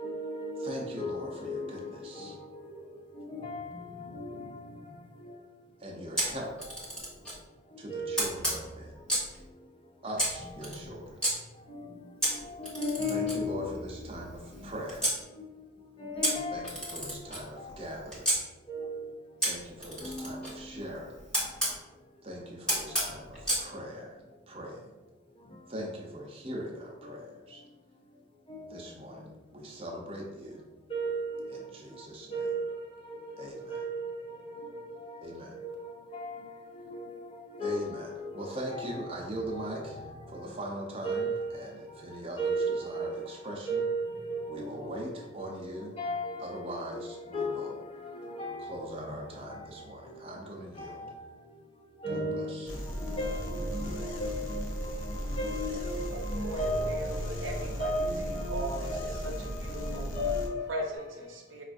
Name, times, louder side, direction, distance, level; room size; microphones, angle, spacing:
voice 1, 0.0-2.5 3.2-4.9 6.3-6.4 7.9-8.6 10.4-10.7 11.7-12.0 12.3-13.7 14.6-14.7 16.0-16.7 17.0-17.2 17.6-17.8 18.7-19.1 20.0-20.8 22.9-23.0 28.5-28.7 30.9-31.5 32.3-32.8 33.1-35.0 35.5-35.7 36.1-37.2 37.5-38.4 38.7-39.3 39.6-40.1 41.0-41.5 42.4-43.1 43.7-44.9 45.4-46.6 46.9-49.2 49.5-49.7 50.8-51.2 52.0-60.7, equal, 25° left, 0.5 m, -36 dB
voice 2, 0.6-2.4 5.8-6.5 7.8-8.9 10.0-11.2 13.1-15.1 16.5-18.3 19.4-21.1 22.2-24.2 24.5-24.8 25.7-27.6 28.7-30.6 31.5-32.4 33.4-33.7 35.2-35.6 37.6-40.0 40.3-41.3 41.5-43.8 44.5-45.9 46.4-47.7 48.6-51.1 52.1-52.7, equal, 30° right, 0.6 m, -41 dB
Camera, 6.2-7.4 8.1-9.4 10.1-11.3 12.2-15.2 16.2-18.4 19.4-21.8 22.7-23.6, right 1 dB, 5° left, 0.9 m, -32 dB
sound 1, 52.7-60.5, equal, 75° left, 0.6 m, -36 dB
sound 2, 52.9-54.4 54.9-59.0 59.4-61.0, equal, 50° left, 0.9 m, -46 dB
voice 3, 56.1-57.9 58.3-59.3 59.6-60.1 60.7-61.6, right 1 dB, 75° right, 0.7 m, -38 dB
5.0 x 2.3 x 2.5 m
head